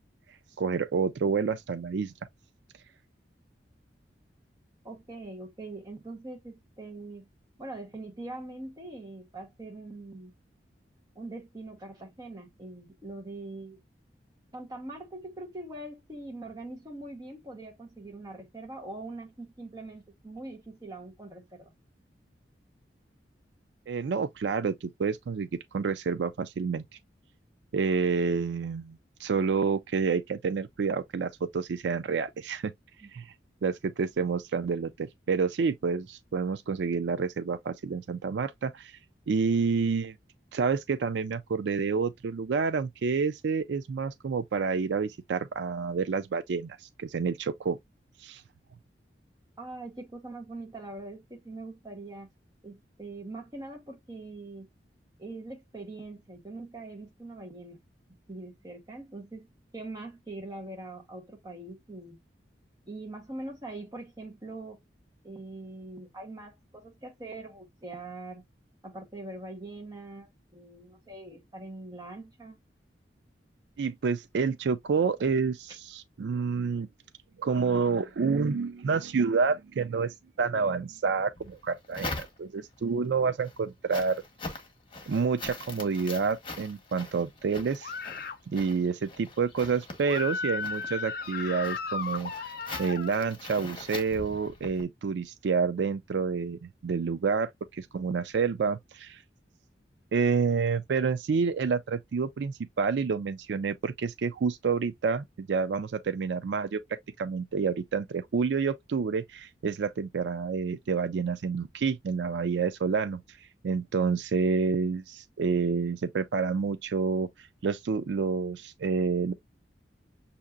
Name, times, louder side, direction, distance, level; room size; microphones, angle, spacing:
voice 1, 0.6-2.1 23.9-26.8 27.7-32.7 33.1-33.3 33.6-39.0 39.3-40.1 40.5-47.8 48.2-48.4 73.8-76.9 77.4-84.2 85.1-87.9 88.5-99.2 100.1-106.8 107.2-119.3, right 5 dB, 75° right, 0.4 m, -29 dB
voice 2, 4.8-7.3 7.6-10.3 11.1-13.8 14.5-21.7 33.0-33.1 49.6-52.3 52.6-54.7 55.2-57.8 58.3-59.5 59.7-62.2 62.9-64.8 65.2-68.4 68.8-72.6, right 2 dB, 20° right, 1.5 m, -42 dB
sound 1, 81.3-82.8 83.2-94.8, left 3 dB, 30° left, 1.2 m, -43 dB
sound 2, 87.8-88.4 90.1-93.2, left 5 dB, 60° left, 0.6 m, -35 dB
6.4 x 2.8 x 2.3 m
head